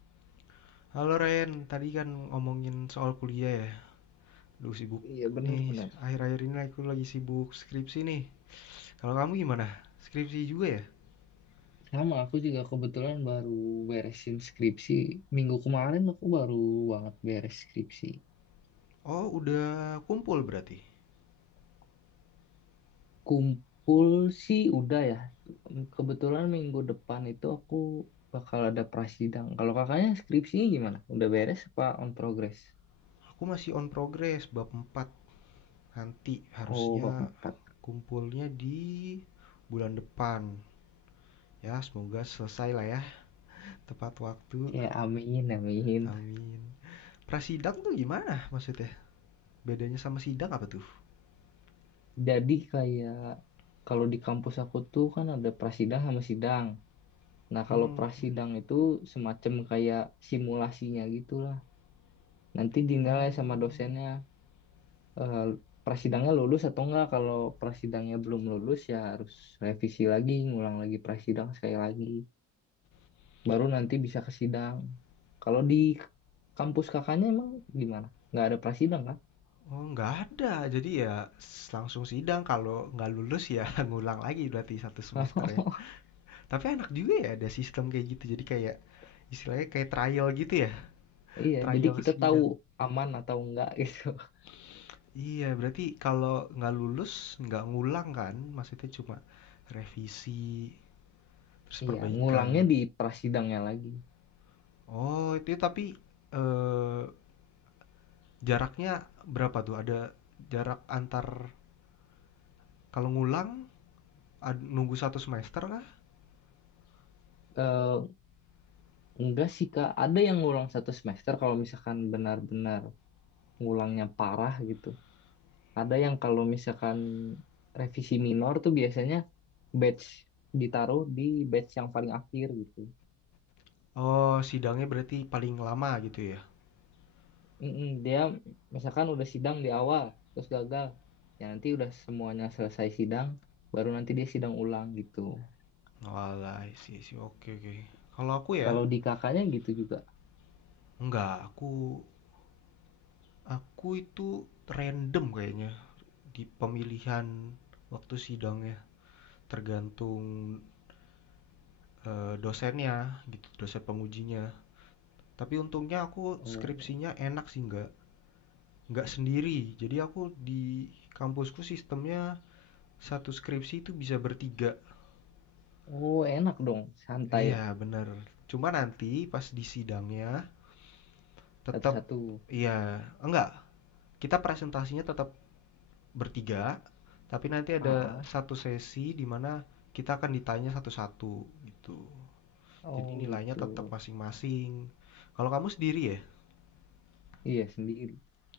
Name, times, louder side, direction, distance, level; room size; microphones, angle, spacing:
voice 1, 0.9-3.8 4.6-5.0 5.4-8.2 8.5-9.8 10.1-10.9 19.0-20.8 33.4-35.0 36.0-37.3 37.9-39.2 39.7-40.6 41.6-43.2 43.5-43.7 44.0-44.8 46.0-48.9 49.6-50.9 57.7-58.0 63.0-64.0 79.7-86.0 86.3-88.7 89.3-90.9 91.3-92.4 94.5-94.9 95.1-98.7 99.1-99.2 99.7-100.7 101.7-102.7 104.9-106.0 106.3-107.1 108.4-110.1 110.5-111.5 112.9-113.7 114.4-115.9 134.0-136.4 146.0-147.8 148.2-148.8 151.0-152.0 153.5-155.8 156.6-157.5 158.1-158.8 159.5-160.6 162.0-164.5 165.5-167.9 168.9-170.9 171.2-172.4 173.0-174.7 177.3-178.2 178.5-180.5 181.8-182.0 182.5-183.6 184.3-185.3 186.1-186.8 187.4-189.6 189.9-192.0 193.0-194.9 195.4-196.2, left 10 dB, 80° left, 0.8 m, -34 dB
voice 2, 5.0-5.9 11.9-18.2 23.3-23.6 23.9-25.3 25.7-28.0 28.3-32.6 36.7-37.5 44.7-46.2 52.2-53.4 53.9-56.8 57.5-61.6 62.5-64.2 65.2-65.6 65.9-72.2 73.4-75.0 75.5-76.1 76.6-79.2 85.1-85.8 91.4-94.3 101.8-104.0 117.5-118.1 119.2-122.9 123.6-125.0 125.8-127.4 127.7-129.2 129.7-130.2 130.5-132.9 137.6-140.9 141.4-143.4 143.7-145.5 148.6-150.0 166.5-166.7 175.9-177.6 181.9-182.3 187.8-188.2 192.8-193.9 197.4-198.2, left 8 dB, 40° left, 0.6 m, -30 dB
3.9 x 2.7 x 4.7 m
cardioid pair, 115°, 29 cm